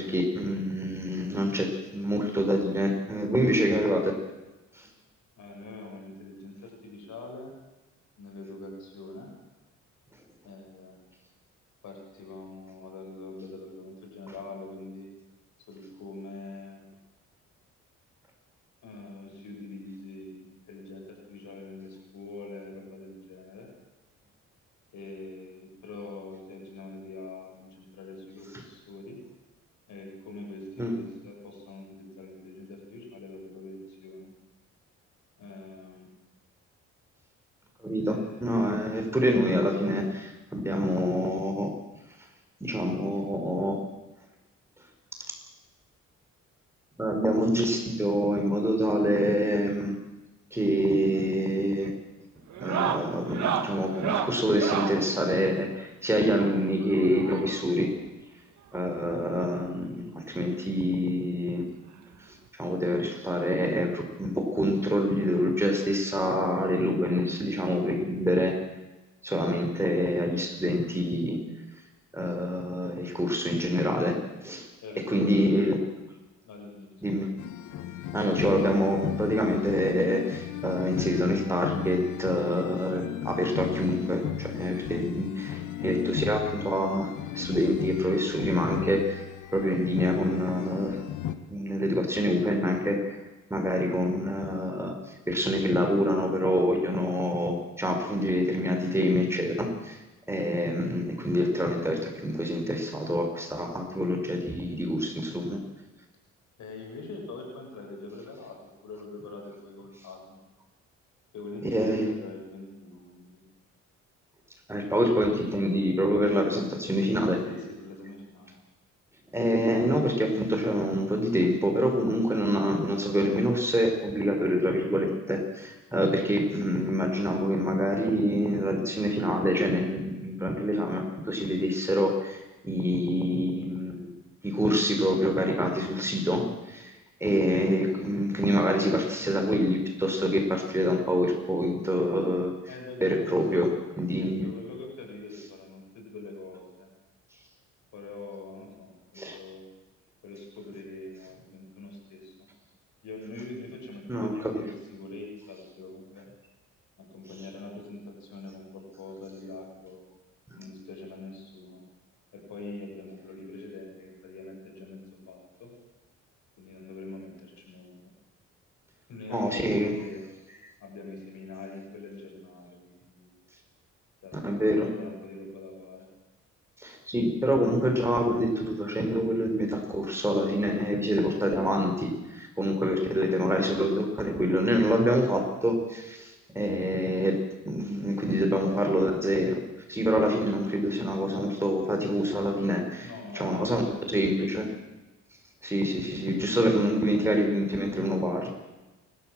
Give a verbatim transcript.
Quindi, mm, non c'è molto da dire. Eh, voi invece che avevate? Eh, noi avevamo l'intelligenza artificiale nell'educazione, eh, partivamo dal database generale, quindi su come eh, si utilizzi l'intelligenza artificiale nelle scuole, roba del genere, e, però si insegnava di a concentrare sui professori e come questi Mm. potessero- possano utilizzare l'intelligenza artificiale per le proprie lezioni. Eh, Capito? No, eh, pure noi alla fine abbiamo, diciamo, abbiamo gestito in modo tale mh, che eh, diciamo, questo potesse interessare sia gli alunni che i professori, eh, altrimenti diciamo, poteva risultare un po' contro l'ideologia stessa dell'openness, diciamo, proibire solamente agli studenti eh, il corso in generale. E certo, quindi vale, dimmi. Ah, no, cioè, abbiamo praticamente eh, inserito nel target eh, aperto a chiunque, cioè, perché mi hai detto sia appunto a studenti che professori, ma anche proprio in linea con eh, l'educazione open, anche magari con eh, persone che lavorano però vogliono diciamo, approfondire determinati temi, eccetera. E, e quindi letteralmente aperto a chiunque sia interessato a questa tipologia di, di corsi, insomma. E invece il PowerPoint l'avete preparato oppure lo preparate voi col caso? Che quello in teoria E, era il ventiduo, quindi... eh, il PowerPoint intendi proprio per la presentazione finale? Sì, sì, per l'esame finale. Eh, no, perché appunto c'era un po' di tempo, però comunque non, non sapevo nemmeno fosse obbligatorio, tra virgolette, eh, perché mh, immaginavo che magari nella lezione finale, cioè nel, durante l'esame, appunto si vedessero i, i corsi proprio caricati sul sito e mh, quindi magari si partisse da quelli piuttosto che partire da un PowerPoint eh, Eh, vero e proprio. Esatto, Quindi, quello che prevedo di fare tutte e due le cose, però non so, quello, quello scopriremo comunque uno stesso. Io, noi, noi facciamo il no, ho coding per capito. sicurezza, perché comunque accompagnare una presentazione con qualcosa di largo non dispiace a nessuno. E poi abbiamo un prodi precedente che praticamente è già mezzo fatto, quindi non dovremmo metterci molto. Noi Oh, sì, anche abbiamo i seminari in quelle giornate, quindi sarà è vero. ancora un po' di roba da fare. Sì, però comunque già, come hai detto tu, facendo quello di metà corso, alla fine eh, vi siete portati avanti, comunque perché dovete magari solo toccare quello. Noi non l'abbiamo fatto, e mm, quindi dobbiamo farlo da zero. Sì, però alla fine non credo sia una cosa molto faticosa, alla fine, No, diciamo, una cosa molto assolutamente. semplice. Sì, sì, sì, sì, giusto per non dimenticare i punti mentre uno parla.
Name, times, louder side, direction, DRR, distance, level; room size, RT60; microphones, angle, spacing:
voice 1, 0.0-4.2 4.7-4.9 30.8-30.9 37.8-41.8 42.6-43.8 47.0-50.0 50.5-51.9 52.6-57.9 58.7-61.7 62.6-68.6 69.2-71.4 72.1-74.7 75.1-75.8 77.0-77.3 78.1-89.2 89.5-91.0 91.5-93.2 93.5-100.0 100.3-105.6 111.7-112.1 114.7-117.4 119.3-134.1 134.4-136.9 137.2-142.5 143.0-143.7 144.0-144.5 149.1-149.4 154.1-154.6 160.5-160.6 169.3-169.9 174.3-174.9 176.8-187.4 187.6-189.6 189.9-193.8 194.1-194.7 195.6-198.5, equal, 10° right, 3 dB, 5.0 m, -26 dB
voice 2, 5.4-7.5 8.2-9.3 10.4-11.0 11.8-15.1 15.7-16.8 18.8-23.7 24.9-29.2 29.9-34.3 35.4-36.1 38.0-38.5 74.8-75.6 76.4-77.3 106.6-110.4 111.3-113.4 117.4-118.5 142.7-143.7 144.4-146.9 147.9-149.6 150.2-152.4 153.0-156.2 157.0-160.0 160.5-161.8 162.3-165.7 166.6-167.9 169.1-170.2 170.8-173.3 174.2-176.0 188.1-189.2 193.0-194.5, left 3 dB, 75° left, 2 dB, 7.5 m, -43 dB
sound 1, 51.0-51.3 51.6-52.0 52.5-55.0 56.3-57.7 58.8-58.9 59.1-59.2 59.7-59.8 61.0-61.1 62.5-62.6, right 9 dB, 70° right, 2.1 m, -31 dB
sound 2, 77.4-91.3, left 11 dB, 90° left, 1.5 m, -35 dB
29.0 x 13.5 x 7.8 m, 1.1 s
cardioid pair, 90°, 30 cm